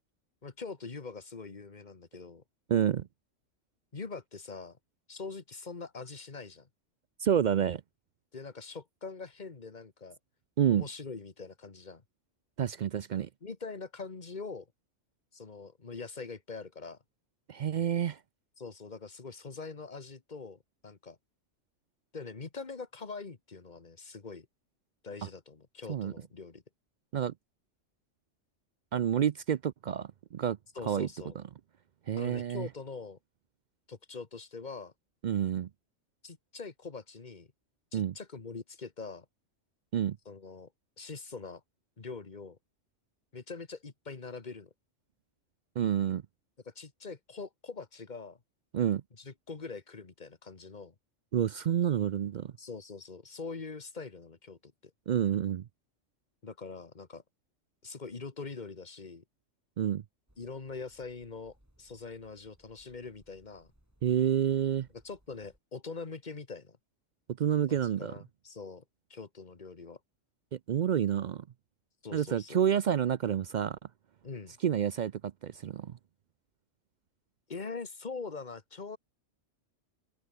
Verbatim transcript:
まあ、京都湯葉がすごい有名なんだけど、うん。湯葉ってさ、正直そんな味しないじゃん。そうだね。で、なんか食感が変でなんか面うん。白いみたいな感じじゃん。確かに確かに。みたいな感じを、その、の野菜がいっぱいあるから、へえ。そうそう、だからすごい素材の味と、なんか、でね、見た目が可愛いっていうのはね、すごい大事あ、だと思う。京都そうなんです。の料理で。なんか、あの、盛り付けとかがそう可愛いってこそうそう。となの？へあのね、京え。都の特徴としては、うん、ちっちゃい小鉢にちっうん、ちゃく盛り付けた、うん。その、質素な料理をめちゃめちゃいっぱい並べるの。うん、うん、なんかちっちゃい小、小鉢がうん。じゅっこぐらい来るみたいな感じの、うわ、そんなのがあるんだ。そうそうそう、そういうスタイルなの、京都って。うん、うん、だから、なんか、すごい色とりどりだし、うん。いろんな野菜の素材の味を楽しめるみたいな、へえ。なんかちょっとね、大人向けみたいな大人向けなんだ。感じかな。そう、京都の料理は。え、おもろいな。そうなんかさ、京そうそ野菜の中でもさ、う。うん。好きな野菜とかあったりするの？えー、そうだな。京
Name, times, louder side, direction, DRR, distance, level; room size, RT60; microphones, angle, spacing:
voice 1, 0.4-2.4 3.9-4.8 5.1-6.7 8.3-10.2 10.7-12.0 13.4-14.7 15.3-17.0 18.6-21.2 22.1-24.5 25.0-26.6 30.7-31.4 32.2-33.2 33.9-34.9 36.2-37.5 37.9-39.2 40.2-40.7 41.0-41.6 42.0-42.6 43.3-44.7 46.6-48.4 49.2-50.9 52.6-54.9 56.4-57.2 57.8-59.2 60.4-63.7 65.0-66.8 67.7-68.8 69.1-70.0 72.0-72.6 74.2-74.6 77.5-79.0, left 4 dB, 35° left, 1.7 m, -43 dB
voice 2, 2.7-3.1 7.2-7.8 10.6-10.9 12.6-13.3 17.5-18.2 25.9-26.1 27.1-27.3 28.9-30.6 30.9-31.1 32.1-32.7 35.2-35.7 37.9-38.1 39.9-40.2 45.8-46.2 48.7-49.0 51.3-52.5 55.1-55.6 59.8-60.0 64.0-64.9 67.4-68.1 70.5-71.4 72.1-73.8 74.6-76.0, right 9 dB, 65° right, 0.4 m, -29 dB
sound 1, 60.3-65.6, equal, 10° right, 6.2 m, -66 dB
open air
omnidirectional pair, 1.3 m